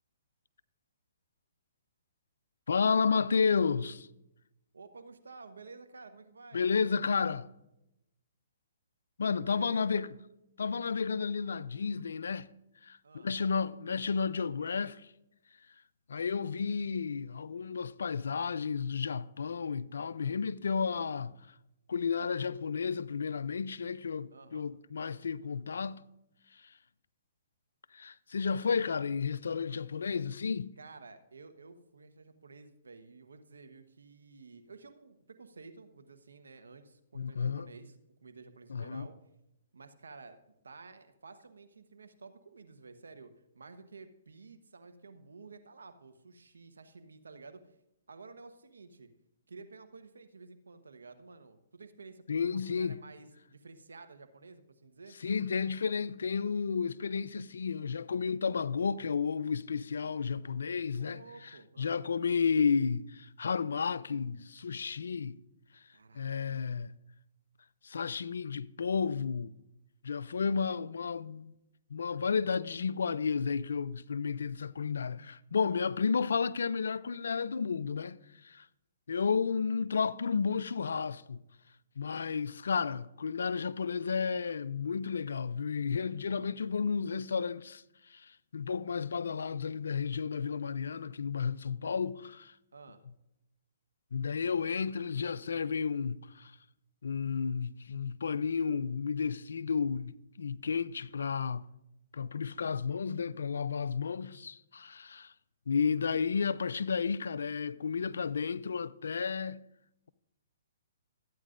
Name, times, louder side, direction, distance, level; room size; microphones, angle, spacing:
voice 1, 2.7-4.1 6.5-7.5 9.2-10.1 10.6-12.5 12.8-13.0 13.2-15.1 16.1-21.3 21.9-26.0 27.9-30.7 37.1-37.7 38.7-39.1 52.3-53.0 55.2-61.2 61.8-65.4 66.1-66.9 67.8-69.5 70.0-71.5 71.9-78.2 78.4-78.6 79.1-81.4 82.0-87.8 88.1-92.5 94.1-96.5 97.0-101.6 102.1-105.3 105.7-109.6, left 5 dB, 80° left, 0.4 m, -32 dB
voice 2, 4.7-6.7 9.5-10.1 13.0-13.3 24.3-24.7 30.8-38.0 38.2-39.2 39.7-40.4 40.6-47.6 48.1-49.1 49.5-55.2 61.0-62.0 65.9-66.6 92.7-93.0, right 4 dB, 90° right, 1.1 m, -52 dB
14.0 x 9.1 x 2.5 m
hypercardioid pair, 140°, 0 cm